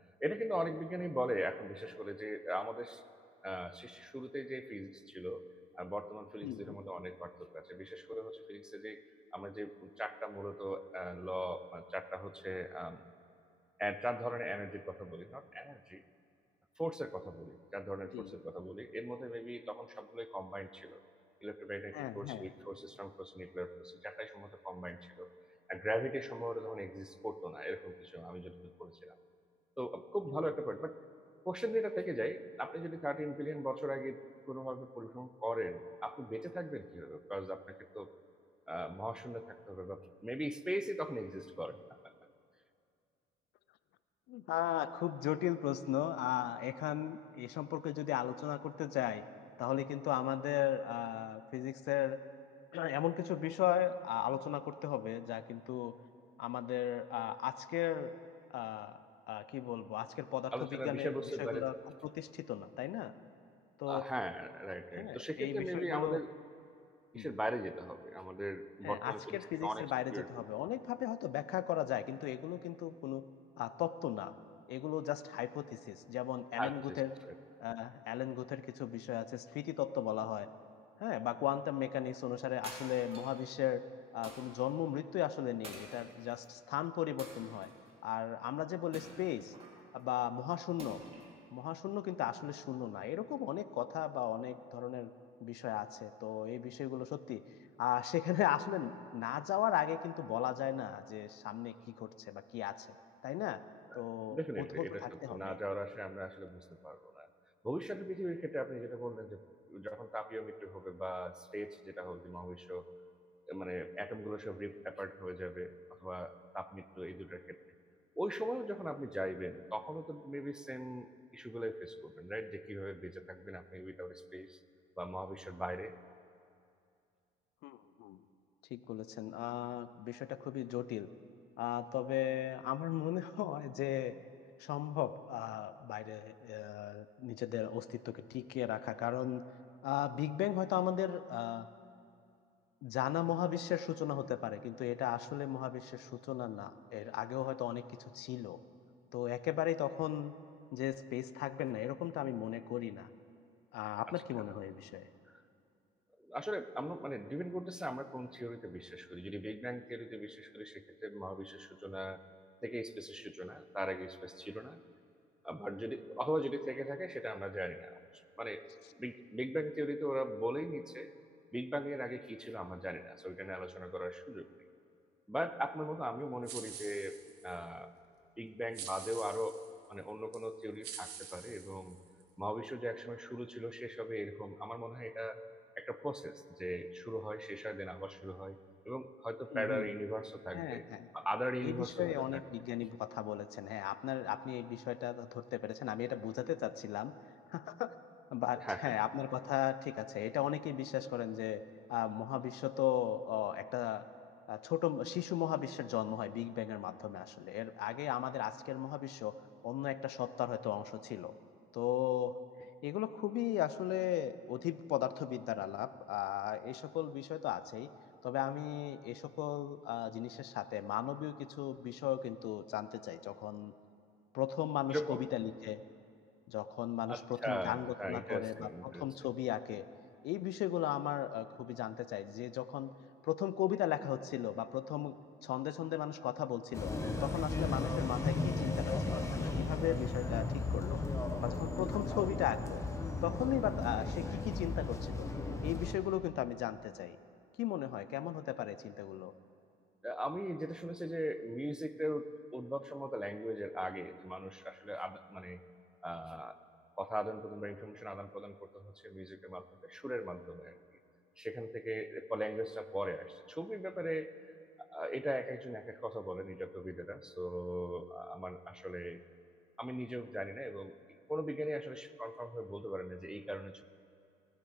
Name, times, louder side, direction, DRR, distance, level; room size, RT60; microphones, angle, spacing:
voice 1, 0.2-3.0 3.4-9.0 9.3-13.0 13.8-16.0 16.8-21.0 21.4-25.3 25.7-29.2 29.8-31.0 31.5-38.1 38.7-41.8 60.5-61.7 63.9-66.3 67.1-70.3 76.6-77.3 103.9-104.0 104.3-107.3 107.6-109.4 109.7-112.9 113.5-117.6 118.2-124.6 125.0-125.9 156.2-162.2 162.6-164.8 165.4-168.0 168.4-168.7 169.0-171.1 171.5-174.5 175.3-177.9 178.4-182.0 182.4-185.4 185.8-188.6 188.8-190.9 191.1-192.4 198.6-198.9 224.9-225.3 227.1-229.1 250.0-255.6 256.0-256.6 257.0-260.8 261.4-264.3 264.8-269.2 269.8-271.0 271.3-273.8, equal, 5° right, 11 dB, 0.5 m, -40 dB
voice 2, 6.4-6.8 18.1-18.4 21.9-22.5 30.3-30.4 44.3-49.2 49.6-52.2 52.7-55.9 56.4-58.1 58.5-59.0 59.3-61.7 62.0-63.1 63.8-64.1 65.0-66.2 67.2-67.4 68.8-73.3 73.6-74.3 74.7-77.1 77.6-80.5 81.0-83.8 84.1-87.7 88.0-89.5 89.9-91.0 91.5-95.1 95.4-97.4 97.8-102.9 103.2-103.6 103.9-105.6 127.6-128.2 128.7-131.1 131.6-134.1 134.6-139.4 139.8-141.7 142.8-147.8 148.1-148.6 149.1-150.3 150.7-153.1 153.7-155.1 189.5-189.9 190.5-191.1 191.6-197.1 197.5-197.9 198.3-201.6 201.9-204.0 204.5-209.4 209.6-211.3 211.7-212.4 212.8-217.9 218.2-223.7 224.3-225.8 226.5-229.9 230.2-232.9 233.2-235.2 235.4-236.9 237.2-241.0 241.4-242.8 243.2-245.3 245.6-247.2 247.6-249.3, left 13 dB, 80° left, 15 dB, 0.5 m, -36 dB
Foley Impact Smash Tiles Stereo, 82.6-83.4 84.2-84.7 85.6-86.5 87.2-87.9 88.9-89.8 90.8-91.3, right 2 dB, 35° right, 2.5 m, -49 dB
sound 1, 176.4-177.6 178.7-179.7 180.3-180.4 180.8-182.2, right 7 dB, 80° right, 1.3 m, -47 dB
sound 2, 236.7-245.9, left 3 dB, 15° left, 1.2 m, -35 dB
17.5 x 11.5 x 5.1 m, 2.4 s
cardioid pair, 110°, 17 cm